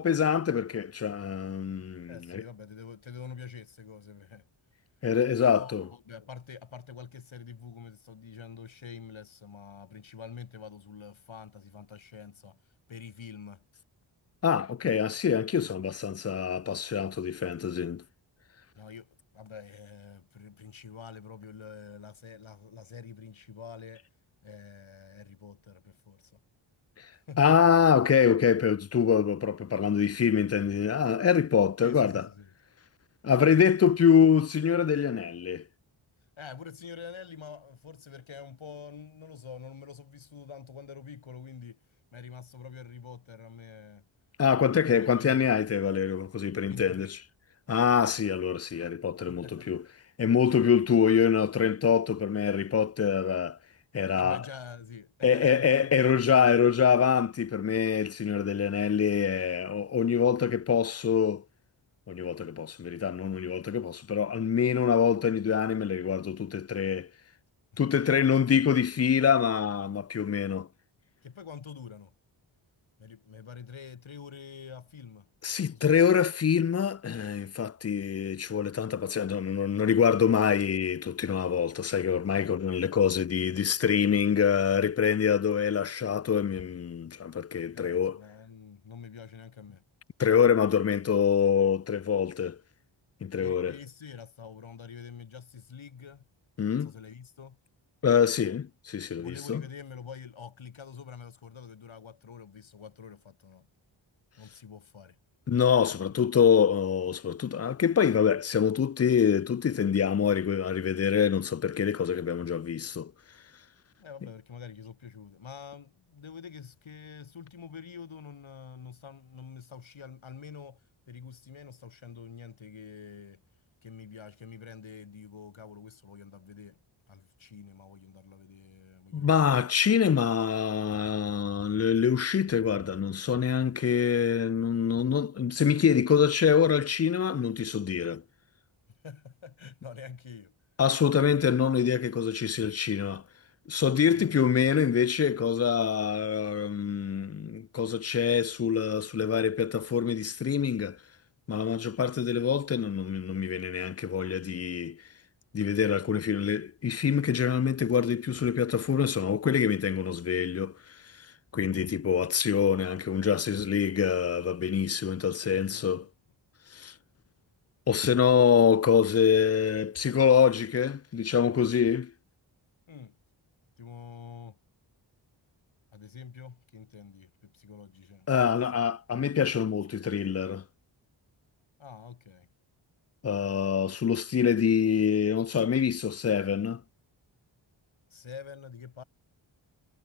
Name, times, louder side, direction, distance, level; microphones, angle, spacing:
voice 1, 0.0-2.4 5.0-5.9 14.4-18.0 27.0-27.1 27.4-32.3 33.2-35.6 44.4-47.2 47.7-49.8 50.2-53.6 53.9-54.4 55.2-61.4 62.1-67.1 67.8-70.7 75.4-88.2 90.2-92.6 93.2-93.8 96.6-96.9 98.0-99.6 105.5-113.1 129.1-138.2 140.8-143.2 143.7-151.0 151.5-155.0 155.5-160.7 161.5-166.0 166.7-166.9 167.9-172.1 178.3-180.6 183.2-186.8, left 7 dB, 35° left, 0.4 m, -25 dB
voice 2, 2.1-4.5 5.4-12.6 12.9-13.6 14.8-14.9 15.6-15.7 18.8-24.1 24.4-26.4 27.1-27.6 31.8-32.5 36.4-41.8 42.1-44.0 44.7-45.5 46.6-47.2 49.3-49.7 54.2-56.6 67.7-68.2 71.2-72.1 73.0-75.3 75.7-76.0 87.7-89.8 93.4-96.2 96.7-97.6 98.4-98.5 99.2-103.7 104.4-105.2 105.9-106.0 114.0-123.4 123.8-126.8 127.1-129.5 138.9-140.6 144.1-144.4 165.4-166.1 172.9-173.2 173.8-174.6 175.9-178.8 179.5-179.6 179.9-180.1 181.8-182.5 188.1-189.0, left 7 dB, 75° left, 4.2 m, -46 dB
wide cardioid pair, 105°, 48 cm